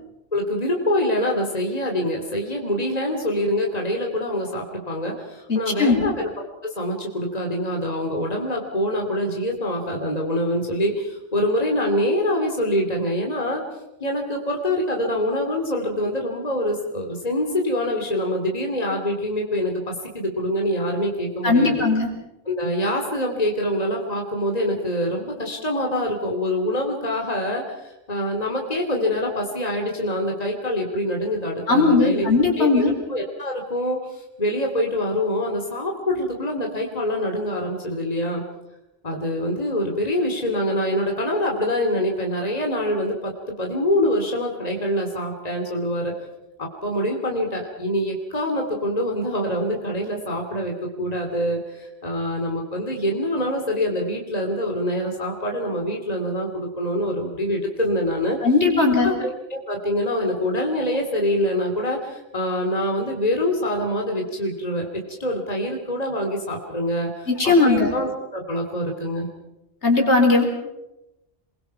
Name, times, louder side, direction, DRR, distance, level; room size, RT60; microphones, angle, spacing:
voice 1, 0.3-6.3 6.6-13.6 14.0-21.8 22.4-32.3 32.6-38.4 39.0-46.1 46.6-58.4 59.0-69.3, left 1 dB, 35° left, 1 dB, 3.0 m, -25 dB
voice 2, 5.5-6.0 21.4-22.1 31.7-32.9 58.4-59.1 67.3-67.9 69.8-70.4, left 3 dB, 70° left, 2 dB, 4.8 m, -18 dB
27.5 x 22.5 x 5.9 m, 0.93 s
omnidirectional pair, 1.2 m